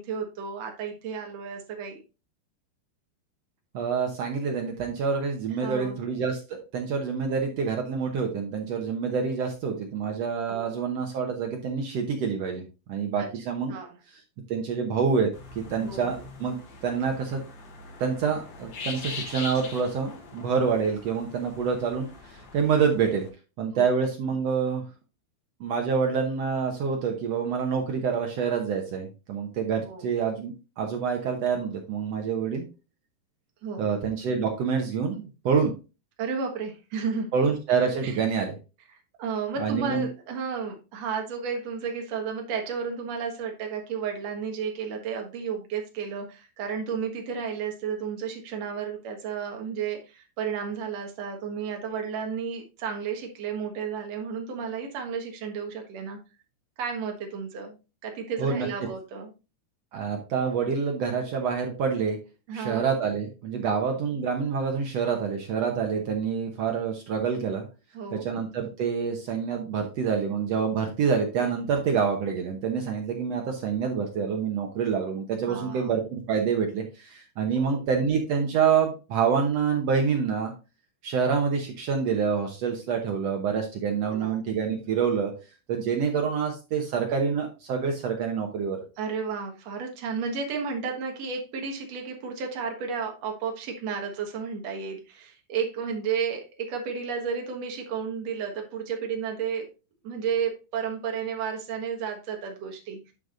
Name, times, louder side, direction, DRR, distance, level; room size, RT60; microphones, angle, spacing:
voice 1, 0.0-2.0 5.6-6.0 10.5-10.8 13.2-13.3 13.7-14.0 15.8-16.1 23.7-23.9 29.9-30.1 33.6-33.9 36.2-37.3 38.0-38.2 39.2-56.2 56.8-57.8 58.0-59.3 62.5-62.8 63.6-63.8 67.9-68.3 75.5-75.9 77.5-77.8 84.0-84.4 89.0-99.7 100.0-103.0, right 6 dB, 55° right, 3 dB, 2.2 m, -32 dB
voice 2, 3.7-13.8 14.5-15.3 15.5-16.6 16.8-17.4 18.0-23.3 23.6-24.8 25.6-32.7 33.8-35.7 37.3-38.6 39.6-40.1 58.4-58.7 59.9-62.2 62.5-67.6 68.1-80.5 81.0-85.3 85.7-88.8, right 6 dB, 90° right, 2 dB, 1.4 m, -27 dB
sound 1, 15.3-23.3, left 4 dB, 75° left, 1.0 m, -42 dB
11.5 x 5.3 x 2.5 m, 0.30 s
omnidirectional pair, 4.4 m